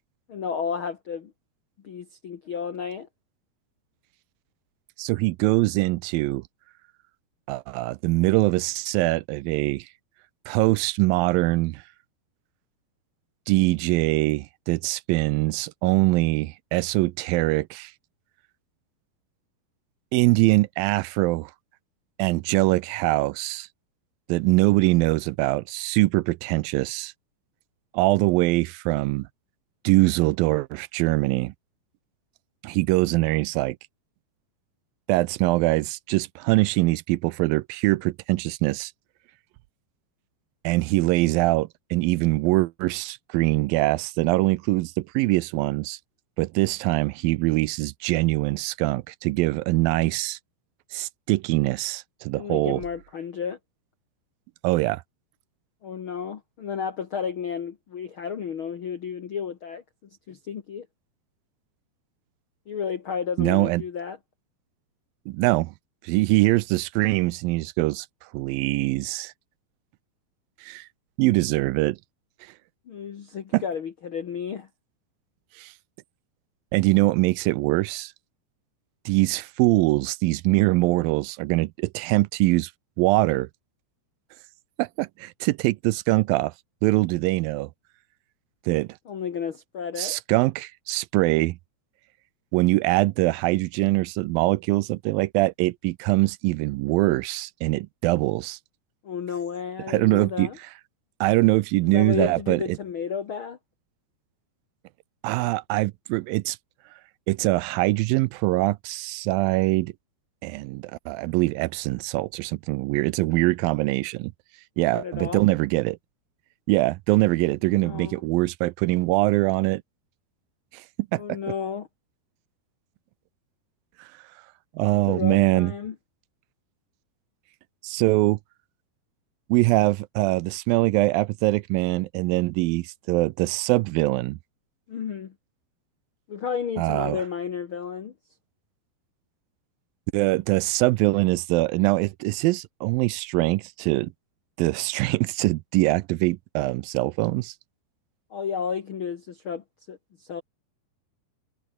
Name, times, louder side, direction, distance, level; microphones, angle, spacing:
voice 1, 0.3-1.3 1.8-3.1 52.3-53.6 55.8-59.8 60.3-60.9 62.7-64.2 72.9-74.7 89.1-90.2 99.0-100.6 101.8-103.6 114.9-115.4 117.7-118.2 121.1-121.9 124.9-125.9 134.9-135.3 136.3-138.1 148.3-150.4, left 7 dB, 85° left, 1.1 m, -32 dB
voice 2, 5.0-6.4 7.5-9.9 10.5-11.8 13.5-17.9 20.1-21.5 22.2-23.7 24.3-27.1 27.9-29.3 29.8-31.5 32.6-33.8 35.1-38.9 40.6-46.0 46.4-50.4 50.9-52.8 54.6-55.0 63.4-63.8 65.3-65.7 66.0-68.1 68.3-69.3 70.6-70.9 71.2-72.0 73.5-73.6 75.6-75.7 76.7-78.1 79.1-82.7 83.0-83.5 84.8-86.5 86.8-87.7 88.7-88.9 90.0-91.6 92.5-98.6 99.9-100.5 101.2-102.8 105.2-106.6 107.3-109.9 110.4-114.3 114.8-116.0 116.7-119.8 120.7-121.4 124.0-124.1 124.8-125.7 127.8-128.4 129.5-134.4 136.8-137.2 140.1-144.1 144.6-147.5, right 20 dB, 85° right, 2.1 m, -23 dB
omnidirectional pair, 4.7 m